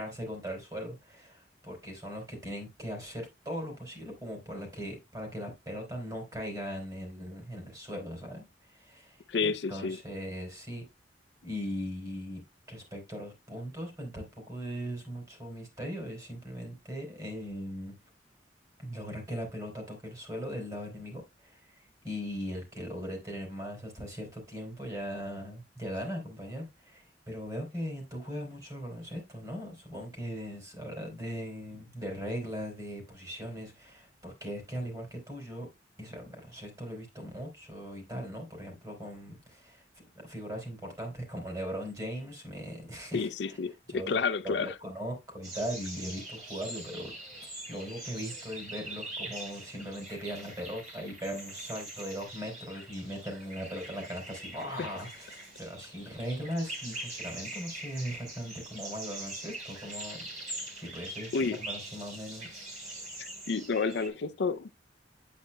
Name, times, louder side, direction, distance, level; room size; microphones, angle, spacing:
voice 1, 0.0-10.8 11.4-12.4 12.7-17.9 18.8-35.7 36.0-39.8 40.2-43.6 43.9-44.2 44.4-47.1 47.7-60.3 60.8-61.3 61.6-62.5, equal, 20° right, 3.5 m, -39 dB
voice 2, 9.3-10.0 43.1-44.7 54.8-54.9 61.3-61.6 63.2-64.7, left 4 dB, 75° left, 0.5 m, -30 dB
sound 1, 45.4-64.1, right 1 dB, 45° right, 3.3 m, -43 dB
8.5 x 8.2 x 2.2 m
head